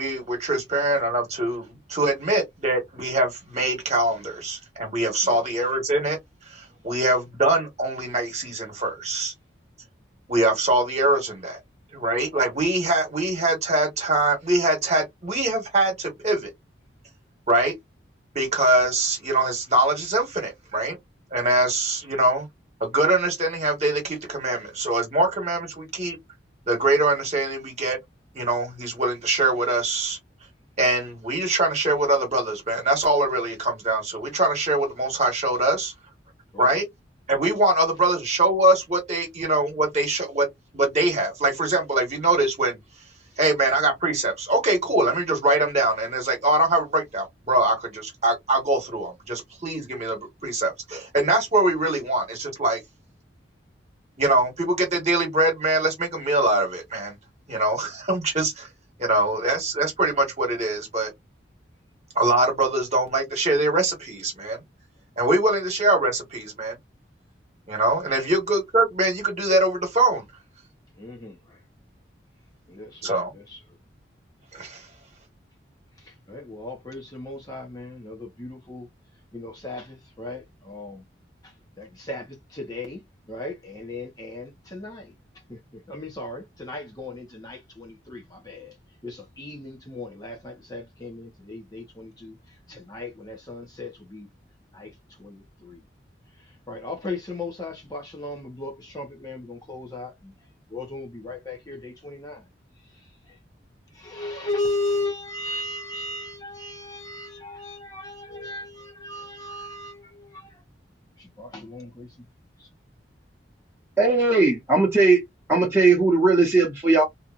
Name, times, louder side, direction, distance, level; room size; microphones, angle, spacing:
voice 1, 0.0-6.2 6.5-9.3 10.3-11.6 11.9-16.5 17.5-17.7 18.3-21.0 21.3-22.5 22.8-26.2 26.7-28.0 28.3-30.2 30.8-35.9 36.6-36.8 37.3-40.5 40.7-42.8 43.4-52.8 54.2-57.1 57.5-58.7 59.0-61.1 62.1-64.6 65.2-66.8 67.7-70.2 73.0-73.3 74.5-74.8, right 2 dB, 35° right, 1.4 m, -23 dB
voice 2, 71.0-71.6 72.7-73.6 76.0-78.9 79.3-81.0 81.4-85.1 85.5-88.7 89.0-92.4 92.7-94.3 94.7-94.9 95.2-95.8 96.7-100.3 100.7-102.4 103.2-103.4 103.9-110.6 111.2-112.1 112.6-112.7, left 2 dB, 20° left, 0.9 m, -36 dB
voice 3, 114.0-115.2 115.5-117.0, right 3 dB, 15° right, 1.0 m, -18 dB
2.9 x 2.5 x 2.4 m
head